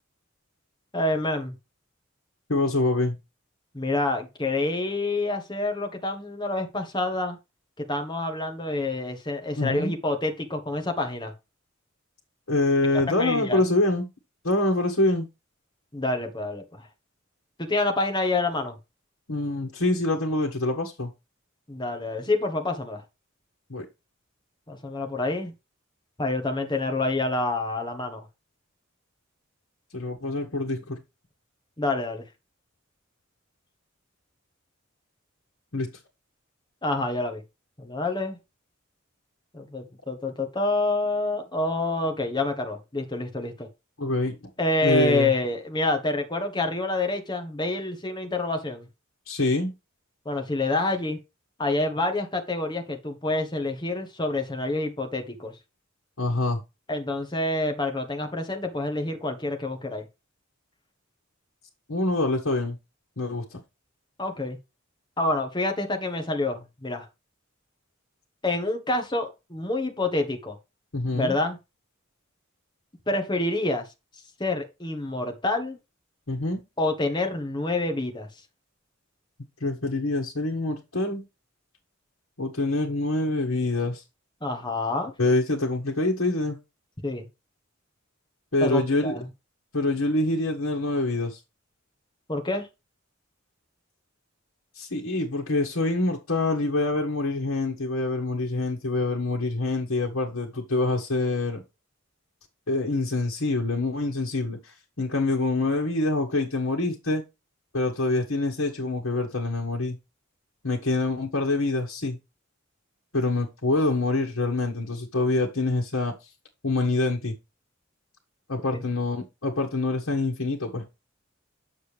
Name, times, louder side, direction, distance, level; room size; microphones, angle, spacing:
voice 1, 0.9-1.5 3.7-7.4 7.8-11.3 13.2-13.6 15.9-16.9 17.6-18.8 21.7-23.0 24.7-25.5 26.2-28.3 31.8-32.2 36.8-37.4 37.8-38.4 39.5-43.7 44.6-48.9 50.2-51.2 51.6-55.5 56.9-60.1 64.2-64.6 65.2-67.1 68.4-70.6 71.1-71.6 73.1-73.9 74.4-75.8 76.8-78.3 84.4-85.1 87.0-87.3 88.6-89.3 92.3-92.7 118.7-118.8, left 2 dB, 20° left, 1.4 m, -27 dB
voice 2, 2.5-3.2 9.6-9.9 12.5-14.1 14.4-15.3 19.3-21.1 23.7-23.9 29.9-31.0 35.7-35.9 44.0-44.4 44.8-45.3 49.3-49.7 56.2-56.6 61.9-62.8 63.2-63.6 70.9-71.3 76.3-76.6 79.6-81.2 82.4-84.0 85.2-86.6 88.5-89.1 89.7-91.4 94.7-101.6 102.7-107.2 107.7-110.0 110.6-112.2 113.1-116.1 116.6-117.3 118.5-120.8, left 2 dB, 85° left, 1.6 m, -25 dB
7.9 x 6.6 x 3.4 m
head